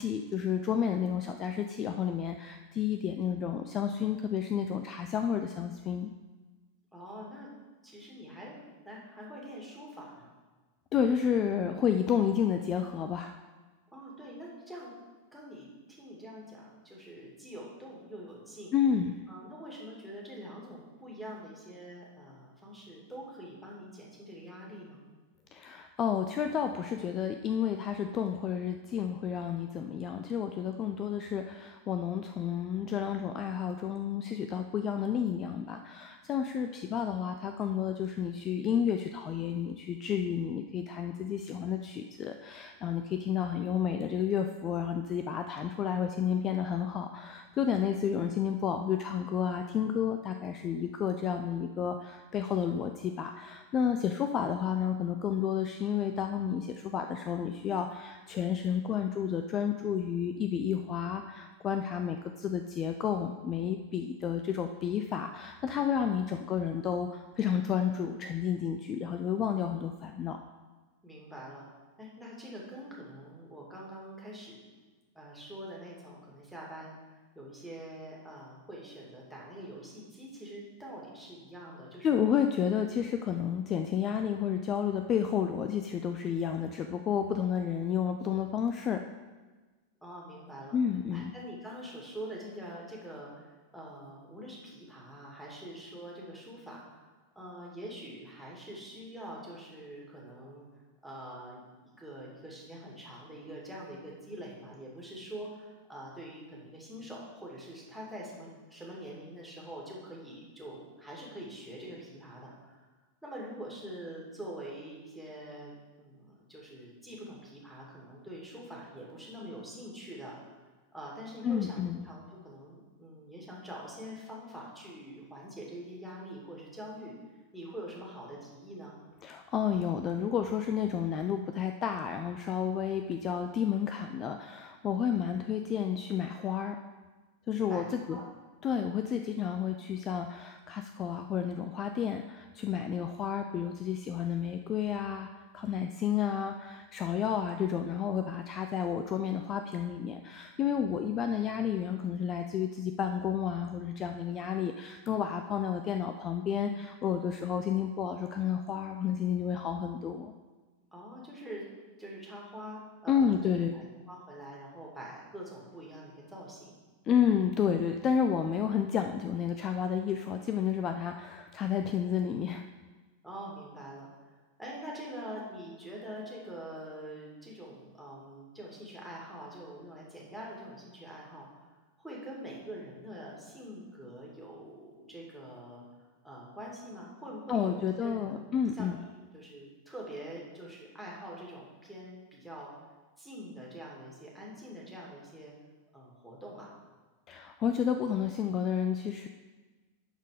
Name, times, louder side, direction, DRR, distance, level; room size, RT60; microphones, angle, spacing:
voice 1, 0.0-6.1 10.9-13.3 18.7-19.1 25.5-70.4 82.0-89.0 90.7-91.3 121.4-122.0 129.2-136.8 137.5-138.2 138.6-160.3 163.1-163.7 167.1-172.6 187.5-189.0 197.3-199.3, left 8 dB, 30° left, 6 dB, 0.4 m, -31 dB
voice 2, 6.9-7.5 7.8-10.3 13.9-14.9 15.3-18.8 19.3-25.0 71.0-71.6 72.0-74.8 75.1-82.2 90.0-90.8 91.1-100.6 101.0-112.9 113.2-127.1 127.5-129.0 137.6-138.3 160.9-161.6 162.0-166.8 173.2-174.3 174.6-181.7 182.0-185.9 186.2-188.5 188.8-192.7 193.2-195.5 195.9-196.8, equal, ahead, -5 dB, 2.3 m, -45 dB
11.0 x 4.4 x 4.9 m, 1.3 s
figure-of-eight pair, 90°, 0 cm